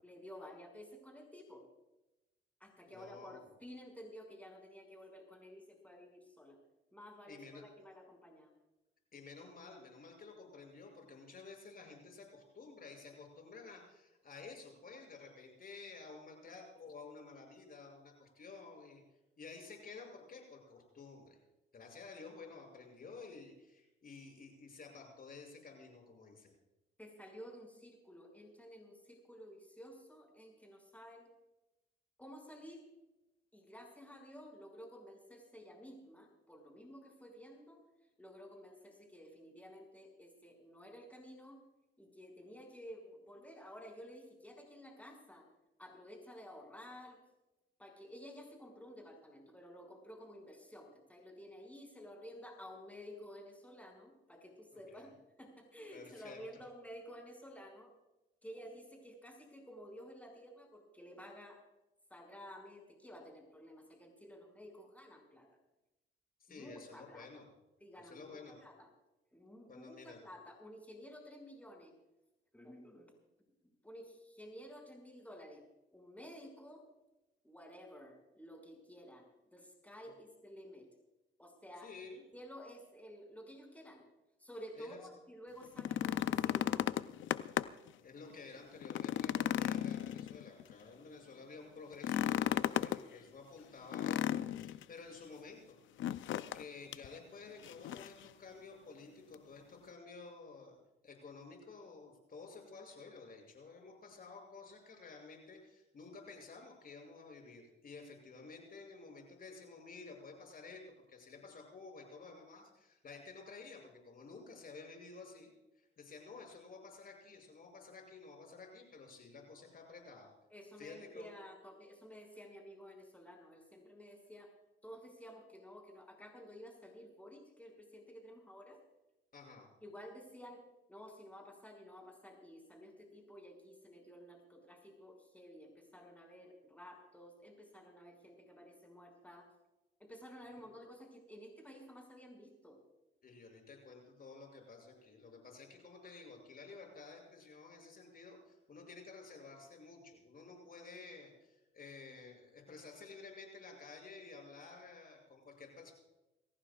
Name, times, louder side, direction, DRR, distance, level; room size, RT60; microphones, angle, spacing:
voice 1, 0.0-1.6 2.6-6.6 6.9-8.5 27.0-31.3 32.2-32.8 33.5-37.8 38.2-41.6 42.0-45.5 45.8-47.2 47.8-55.1 55.4-57.9 58.4-61.6 62.1-65.5 66.5-67.3 67.8-68.9 69.3-71.9 72.5-73.1 73.6-75.6 75.9-76.8 77.4-79.2 79.5-80.9 81.4-84.0 84.4-86.9 120.5-124.5 124.8-128.8 129.8-130.6 130.9-139.5 140.0-142.8, equal, 5° left, 1 dB, 6.1 m, -53 dB
voice 2, 2.9-3.4 7.3-7.6 9.1-19.0 19.4-21.4 21.7-26.5 54.9-55.1 55.9-56.4 66.4-67.5 68.0-68.6 69.7-70.2 81.8-82.2 84.7-85.0 88.0-95.8 96.3-100.8 101.0-115.5 115.8-120.3 120.8-121.3 129.3-129.7 140.6-140.7 143.2-155.9, left 4 dB, 45° left, 1 dB, 7.3 m, -52 dB
sound 1, 85.6-87.9 88.3-88.4 88.8-90.7 91.9-93.0 93.9-94.8 96.0-96.6 96.9-97.1 97.6-98.2 99.3-99.4, left 12 dB, 75° left, 0.6 m, -35 dB
29.5 x 14.5 x 2.5 m, 0.97 s
cardioid pair, 90°, 20 cm